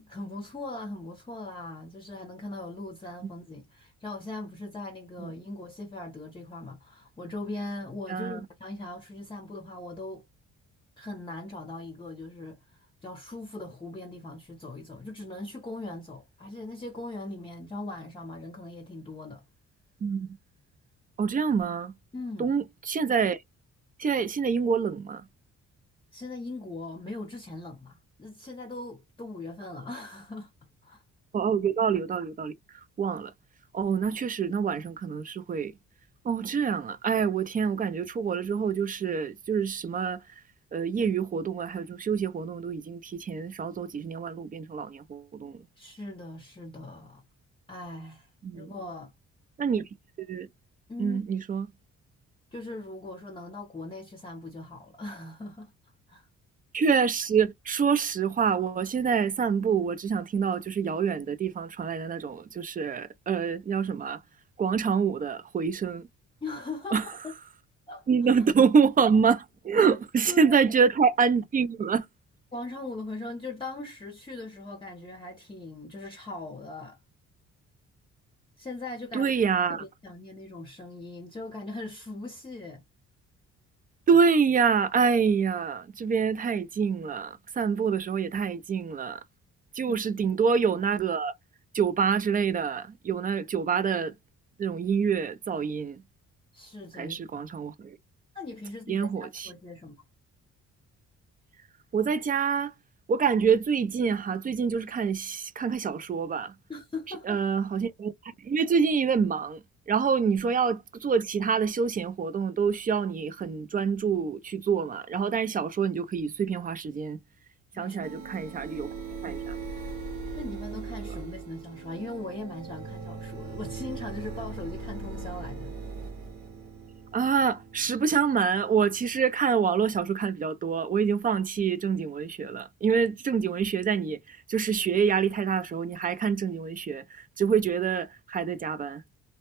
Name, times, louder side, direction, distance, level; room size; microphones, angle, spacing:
voice 1, 0.0-10.3 11.0-12.6 13.0-19.4 22.1-22.6 26.1-30.5 30.8-31.0 45.8-47.2 47.7-49.1 50.9-51.2 52.5-55.7 56.1-56.3 66.4-67.3 67.9-68.1 68.4-68.5 69.8-69.9 70.3-70.7 72.5-77.0 78.6-79.3 79.7-82.8 89.9-90.0 96.5-97.4 98.3-100.0 106.7-107.4 117.7-118.4 120.4-125.7, left 2 dB, 15° left, 0.6 m, -40 dB
voice 2, 8.1-8.4 20.0-20.4 21.2-21.9 22.4-23.4 24.0-25.2 31.3-32.5 33.0-33.3 33.7-35.7 36.2-40.2 40.7-45.6 48.4-48.7 49.6-49.9 50.2-50.5 51.0-51.7 56.7-64.2 64.6-66.0 66.9-67.0 68.1-72.1 79.1-79.8 84.1-89.2 89.7-91.4 91.7-94.1 94.6-96.0 96.9-98.0 98.9-99.5 101.9-102.7 103.1-106.5 107.3-108.1 108.4-109.6 109.9-117.2 117.8-118.9 119.2-119.6 127.1-139.0, right 6 dB, 30° right, 0.4 m, -26 dB
sound 1, 118.0-129.6, right 4 dB, 75° right, 0.9 m, -40 dB
2.1 x 2.1 x 2.8 m
cardioid pair, 90°, 30 cm